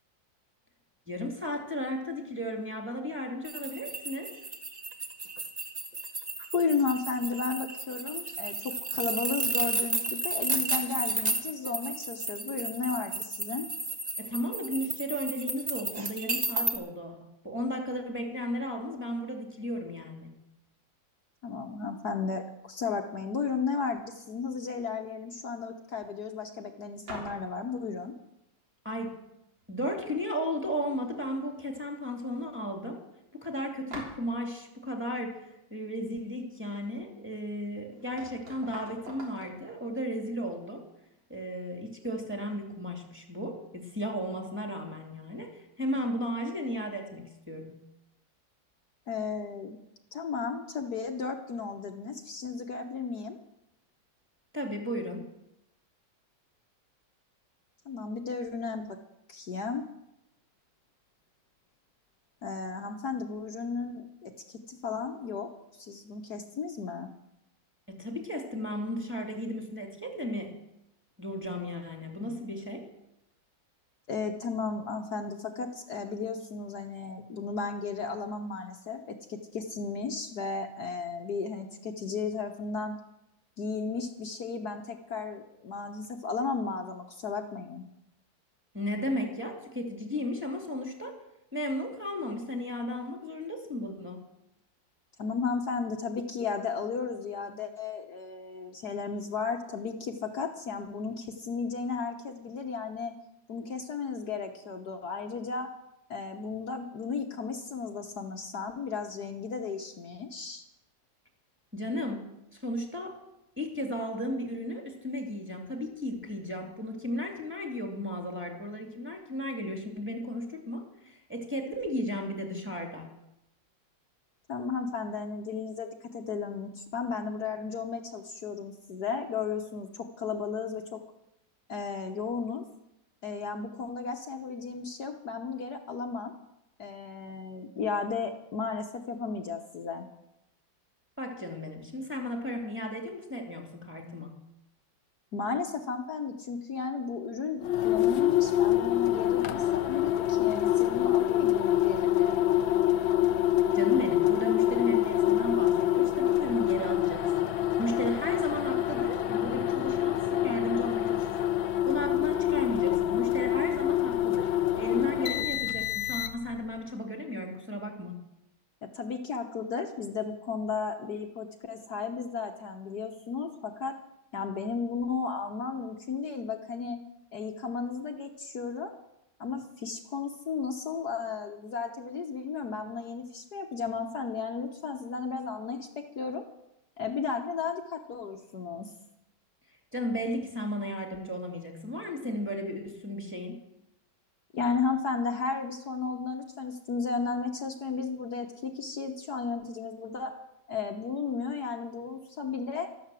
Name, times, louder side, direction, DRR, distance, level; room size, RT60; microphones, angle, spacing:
voice 1, 1.1-4.3 14.2-20.3 28.8-29.2 29.7-33.0 33.3-40.9 41.3-47.8 54.5-55.3 67.9-70.6 71.2-72.9 88.7-91.2 91.5-94.3 111.7-113.2 113.6-123.1 141.2-144.4 153.7-168.2 189.9-193.6, equal, 5° right, 2 dB, 2.3 m, -35 dB
sound 1, 3.4-16.8, right 2 dB, 25° right, 1.4 m, -32 dB
voice 2, 6.5-13.7 21.4-28.1 49.1-49.8 50.1-53.4 57.8-58.9 59.3-59.8 62.4-67.1 74.1-82.9 83.6-87.8 95.2-103.1 103.5-105.7 106.1-110.6 124.5-131.0 131.7-132.6 133.2-136.3 136.8-140.1 145.3-152.4 168.8-174.0 174.3-177.0 177.3-178.9 179.4-186.5 187.0-188.9 194.5-200.3 200.7-202.9, left 5 dB, 60° left, 3 dB, 1.6 m, -34 dB
sound 2, 27.1-27.5 29.6-29.7 30.0-30.6 30.9-31.7 31.9-32.0 32.5-32.6 33.9-34.4 37.5-37.6 37.9-39.6, right 1 dB, 75° right, 4.4 m, -45 dB
sound 3, 147.6-166.6, left 13 dB, 90° left, 1.5 m, -26 dB
13.0 x 12.5 x 7.6 m, 0.85 s
omnidirectional pair, 2.1 m